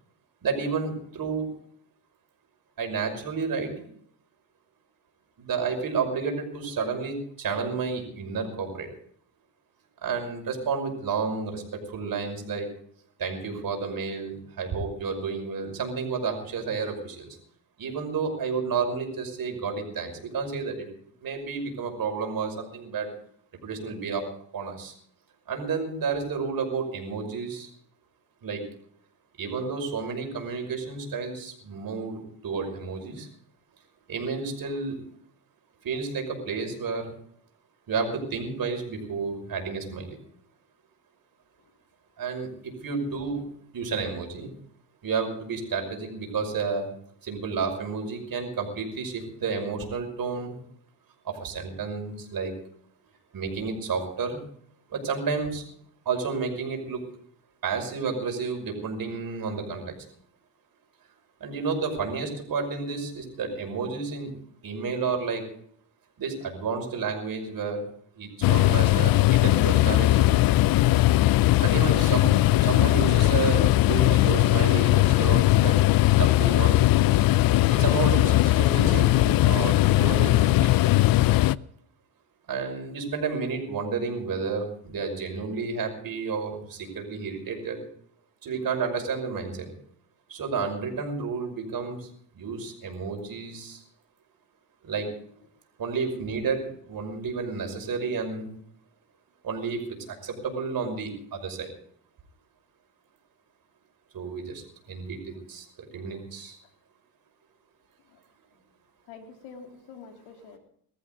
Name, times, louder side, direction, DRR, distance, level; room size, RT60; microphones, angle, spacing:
voice 1, 0.4-1.5 2.8-3.7 5.4-8.9 10.0-12.7 13.2-17.4 17.8-20.9 21.2-23.1 23.6-24.2 24.5-25.0 25.5-27.7 28.4-28.6 29.4-33.3 34.1-35.0 35.8-37.1 37.9-40.2 42.2-43.4 43.7-44.5 45.0-46.9 47.2-50.6 51.2-52.5 53.3-54.4 54.9-55.7 56.1-57.0 57.6-59.9 61.4-64.3 64.6-65.5 66.2-67.8 68.1-70.3 71.6-75.8 76.1-76.8 77.7-80.7 82.5-87.8 88.4-89.7 90.3-92.1 92.3-93.8 94.8-95.1 95.8-98.5 99.4-101.7 104.1-106.6, right 5 dB, 50° right, 4 dB, 5.9 m, -31 dB
sound 1, 68.4-81.6, left 16 dB, 50° left, 0.6 m, -19 dB
voice 2, 109.1-110.6, left 5 dB, 85° left, 4 dB, 3.4 m, -47 dB
20.5 x 14.5 x 3.9 m, 0.64 s
supercardioid pair, 80°, 44 cm